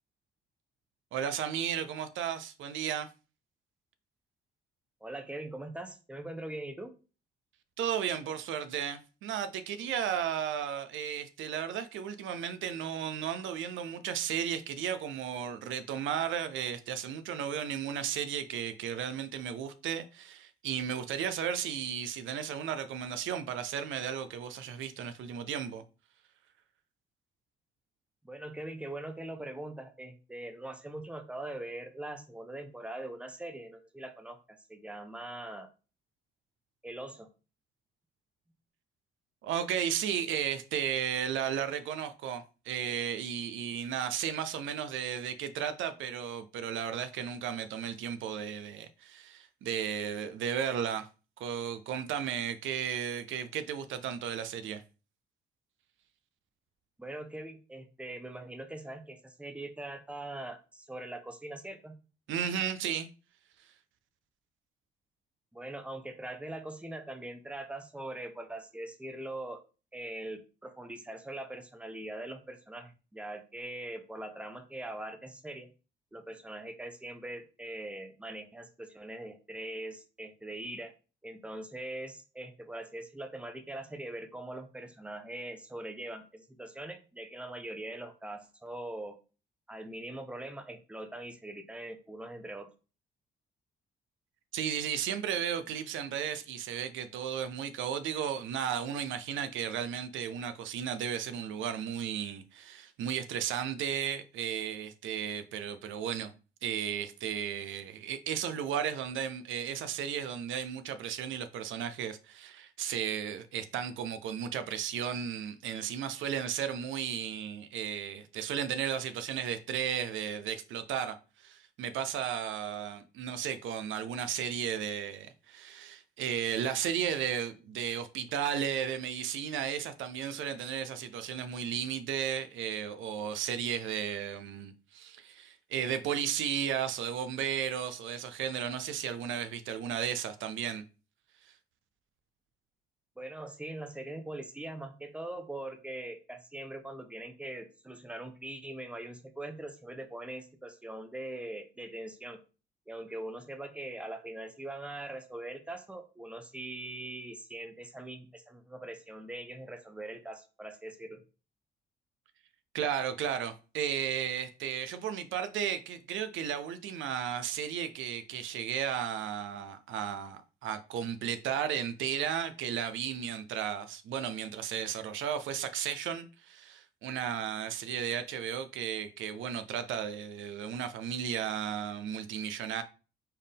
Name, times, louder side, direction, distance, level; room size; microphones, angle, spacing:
voice 1, 1.1-3.1 7.8-25.8 39.4-51.1 51.4-54.8 62.3-63.1 94.5-106.3 106.6-121.2 121.4-140.8 162.7-182.8, right 9 dB, 75° right, 0.5 m, -34 dB
voice 2, 5.0-6.9 28.2-35.7 36.8-37.3 57.0-61.9 65.5-69.6 69.9-75.7 76.1-80.9 81.2-89.2 89.7-92.7 143.2-152.4 152.9-161.2, right 1 dB, 5° right, 0.7 m, -42 dB
4.4 x 3.6 x 3.4 m
cardioid pair, 90°, 20 cm